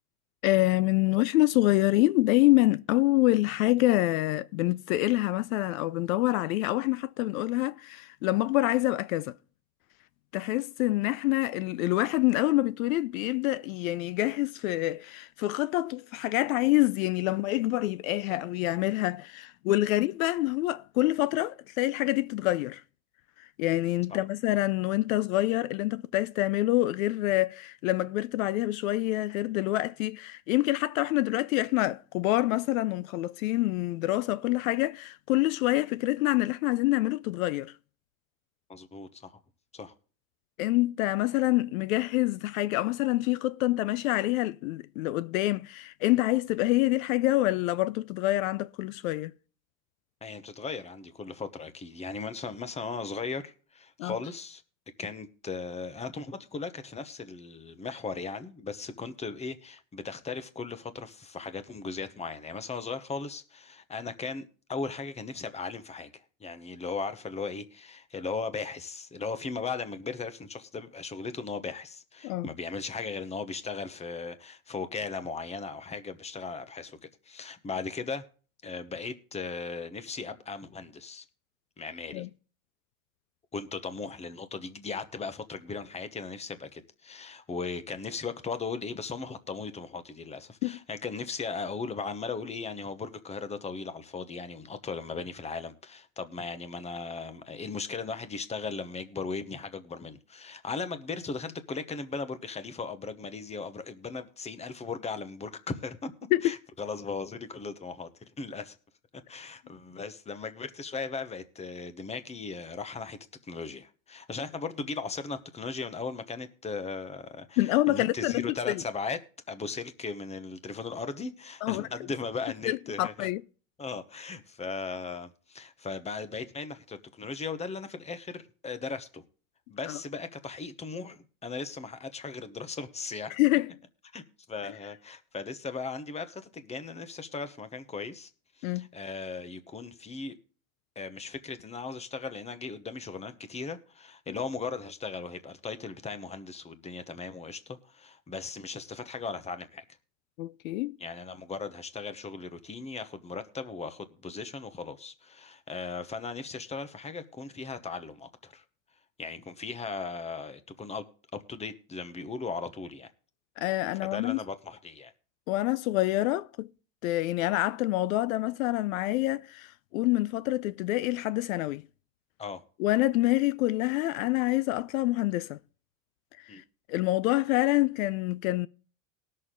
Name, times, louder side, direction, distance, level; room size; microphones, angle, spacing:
voice 1, 0.4-9.3 10.3-22.8 23.4-37.7 40.6-49.3 54.0-54.1 72.2-72.5 82.1-82.3 90.6-90.8 106.3-106.5 117.6-118.8 121.6-121.9 122.7-123.4 129.9-130.0 133.3-133.7 138.6-138.9 150.4-151.0 163.6-164.4 165.5-166.7 167.0-171.8 172.8-175.6 176.4-178.7, left 18 dB, 75° left, 0.5 m, -26 dB
voice 2, 38.7-39.3 39.7-39.9 50.2-54.6 55.0-77.0 77.2-78.2 78.6-81.2 81.8-82.3 83.5-106.1 106.4-108.8 109.1-113.2 113.4-119.2 119.5-123.3 123.8-129.2 129.7-133.3 134.1-134.2 134.5-138.3 138.6-140.3 141.0-149.8 151.0-158.6 159.2-163.1 164.0-165.1 172.4-172.6 176.5-176.6, left 4 dB, 15° left, 1.0 m, -37 dB
19.0 x 6.6 x 3.8 m
supercardioid pair, 120°, 41 cm